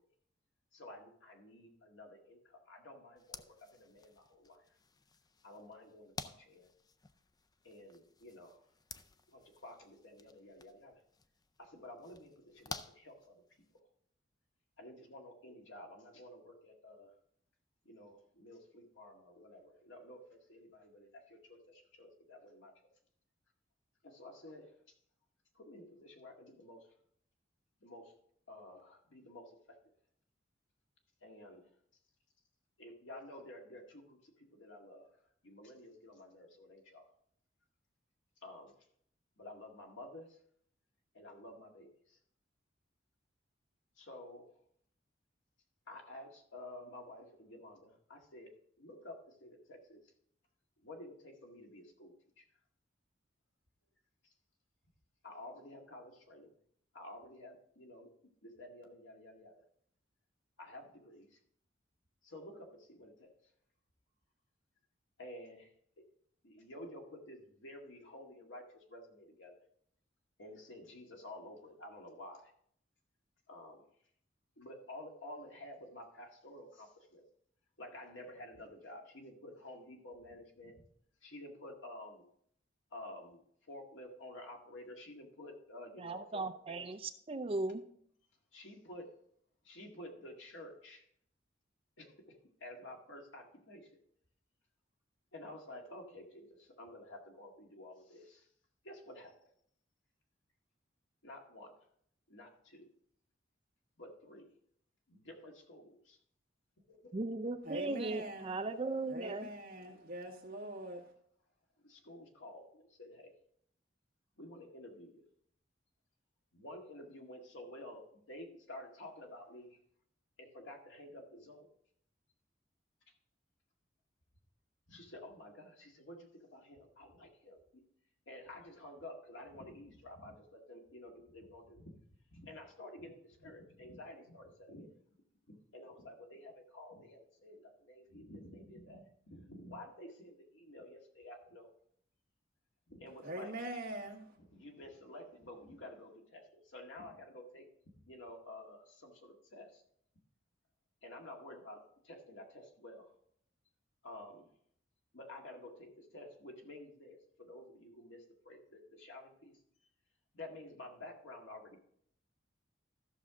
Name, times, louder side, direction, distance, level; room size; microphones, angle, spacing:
voice 1, 0.7-4.6 5.4-6.7 7.6-8.6 9.3-11.0 11.6-13.4 14.8-17.1 17.8-22.7 24.0-24.7 25.6-26.9 27.8-28.1 28.5-29.6 31.2-31.6 32.8-35.1 35.4-37.1 38.4-38.8 39.4-40.4 41.1-42.2 44.0-44.6 45.9-48.5 48.8-50.0 50.8-52.4 55.2-56.5 56.9-58.1 58.4-59.6 60.6-61.4 62.2-63.3 65.2-65.7 66.4-69.5 70.4-72.5 73.5-73.8 74.6-77.2 77.8-80.9 81.2-82.2 82.9-83.4 83.7-86.9 88.5-89.1 89.6-91.0 92.0-94.0 95.3-98.5 98.8-99.3 101.2-101.8 102.3-102.9 104.0-104.5 105.1-106.2 111.8-113.4 114.4-115.2 116.5-119.8 120.4-121.7 124.9-127.8 128.3-132.0 132.3-134.9 135.5-141.7 142.9-143.5 144.5-147.7 147.9-149.8 151.0-151.8 152.0-153.1 154.0-154.5 155.1-159.6 160.3-161.8, left 1 dB, 85° left, 1.9 m, -51 dB
sound 1, 3.2-13.8, left 4 dB, 20° left, 0.4 m, -52 dB
voice 2, 86.0-87.8 107.1-109.5, right 3 dB, 30° right, 0.5 m, -37 dB
voice 3, 107.6-108.6 109.1-111.0 143.2-144.3, right 1 dB, 50° right, 1.7 m, -43 dB
14.0 x 6.4 x 3.7 m
head